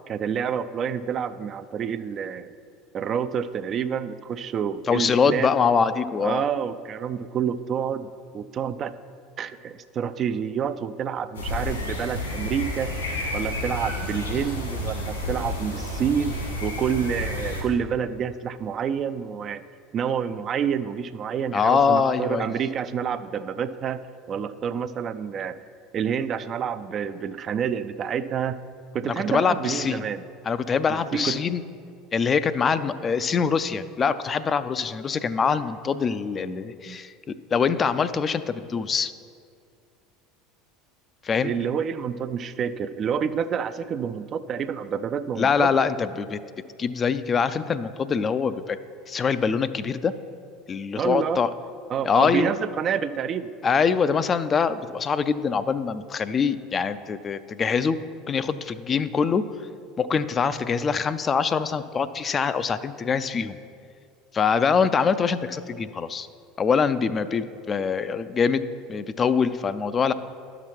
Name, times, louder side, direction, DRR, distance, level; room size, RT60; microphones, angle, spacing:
voice 1, 0.1-2.6 2.9-5.6 6.2-8.1 8.3-8.9 9.4-12.9 13.3-19.6 19.9-25.6 25.9-28.6 28.9-30.2 31.1-31.4 36.4-37.0 41.4-45.7 51.0-51.4 51.9-53.5, right 7 dB, 40° right, 13 dB, 0.4 m, -28 dB
voice 2, 4.9-6.4 21.5-22.5 29.3-30.0 30.5-31.6 32.1-37.1 37.5-39.1 41.2-41.5 45.4-46.4 46.8-48.8 49.1-50.1 50.7-51.5 52.0-52.5 53.6-58.0 58.3-59.4 60.0-63.6 64.3-66.3 66.6-68.6 68.9-70.1, left 6 dB, 30° left, 13 dB, 0.4 m, -24 dB
sound 1, 11.3-17.6, left 1 dB, 80° left, 2.0 m, -30 dB
11.0 x 5.9 x 4.6 m, 2.3 s
figure-of-eight pair, 70°, 0 cm